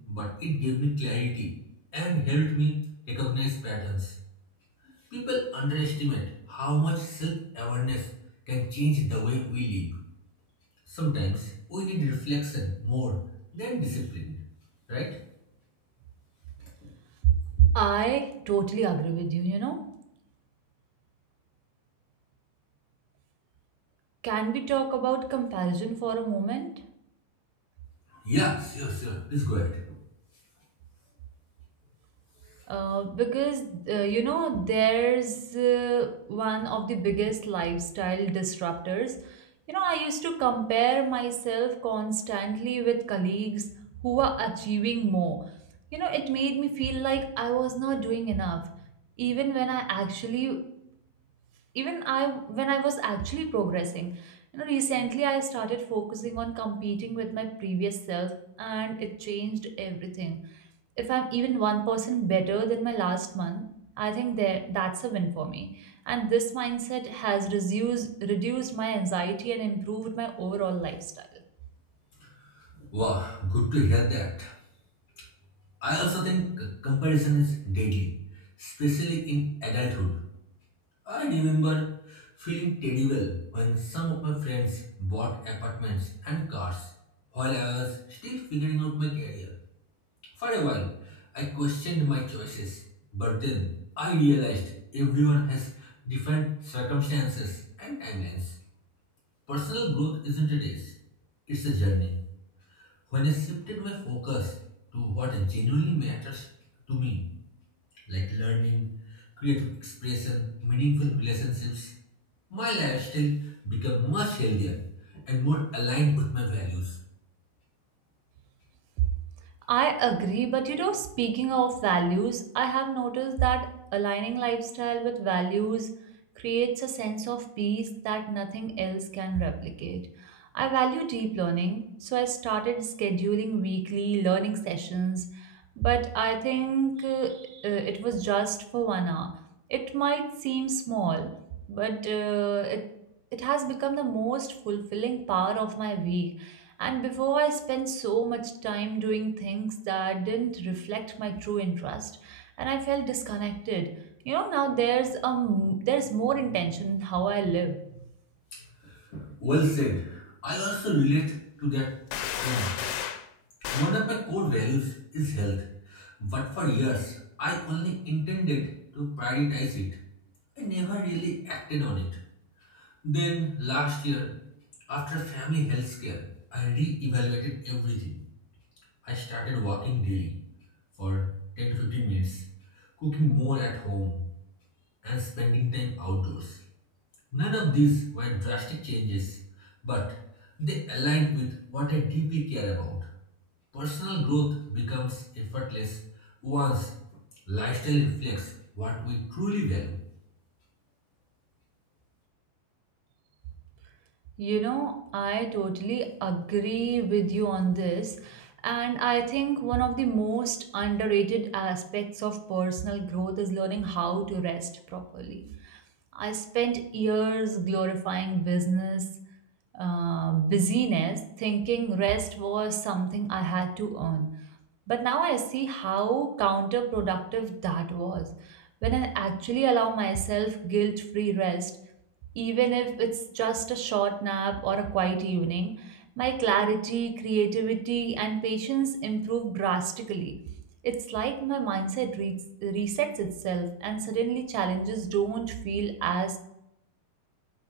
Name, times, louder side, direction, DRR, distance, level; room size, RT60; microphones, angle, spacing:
voice 1, 0.0-1.5 1.9-2.8 3.1-4.1 5.1-8.1 8.5-9.9 10.9-13.2 13.5-14.3 14.9-15.2 16.8-16.9 28.1-30.0 32.4-32.5 72.2-72.7 72.9-74.5 75.8-80.2 81.0-86.9 87.3-89.5 90.4-92.8 93.1-93.7 94.0-94.6 94.9-98.5 99.5-100.9 101.5-102.1 102.7-104.6 104.9-106.5 106.9-107.2 108.1-111.9 112.5-114.8 115.3-117.0 158.5-162.0 162.3-162.9 163.7-169.9 170.6-172.2 172.6-174.4 174.9-176.2 176.5-178.2 179.0-180.3 181.0-182.4 182.7-184.2 185.0-186.6 187.3-190.1 190.4-193.1 193.7-196.9 197.5-200.0, equal, 65° left, -6 dB, 1.5 m, -28 dB
voice 2, 17.6-19.8 24.2-26.7 32.7-43.7 44.0-45.4 45.9-48.6 49.2-50.6 51.8-58.3 58.6-60.4 61.0-63.6 64.0-71.0 119.7-123.7 123.9-125.9 126.4-139.3 139.7-141.3 141.7-142.8 143.4-153.9 154.3-157.8 204.4-215.8 216.2-219.0 219.7-224.3 224.9-231.7 232.4-240.4 240.8-242.4 242.6-246.4, right 7 dB, 85° right, 8 dB, 2.7 m, -28 dB
sound 1, 162.1-163.3 163.6-164.0, left 10 dB, 90° left, 3.1 m, -32 dB
7.5 x 5.0 x 3.0 m, 0.77 s
omnidirectional pair, 5.7 m